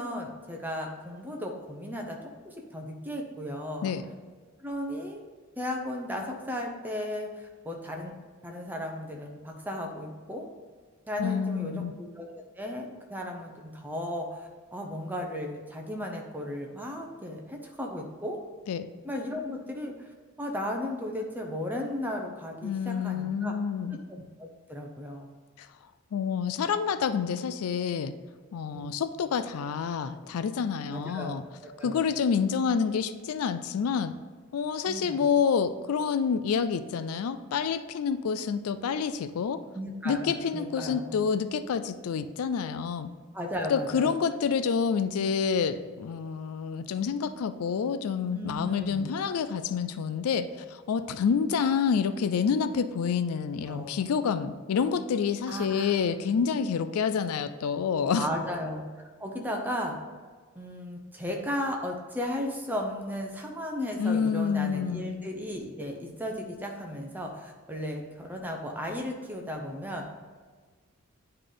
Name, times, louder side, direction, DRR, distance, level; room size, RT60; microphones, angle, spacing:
voice 1, 0.0-3.9 4.6-5.2 5.6-8.1 8.4-10.5 11.1-18.4 19.0-23.6 23.9-25.3 28.7-28.8 30.9-32.0 34.8-35.3 39.7-41.2 43.3-44.2 48.3-49.1 53.6-54.0 55.5-55.9 58.2-58.9 59.2-60.0 60.6-70.0, left 1 dB, 10° right, 1 dB, 0.7 m, -35 dB
voice 2, 11.2-11.9 18.7-18.9 22.6-24.0 25.6-25.7 26.1-28.1 28.5-31.4 31.8-34.1 34.5-39.6 40.0-43.1 43.7-58.3 64.0-65.1, left 6 dB, 80° left, 12 dB, 0.4 m, -28 dB
9.7 x 3.3 x 3.9 m, 1.5 s
head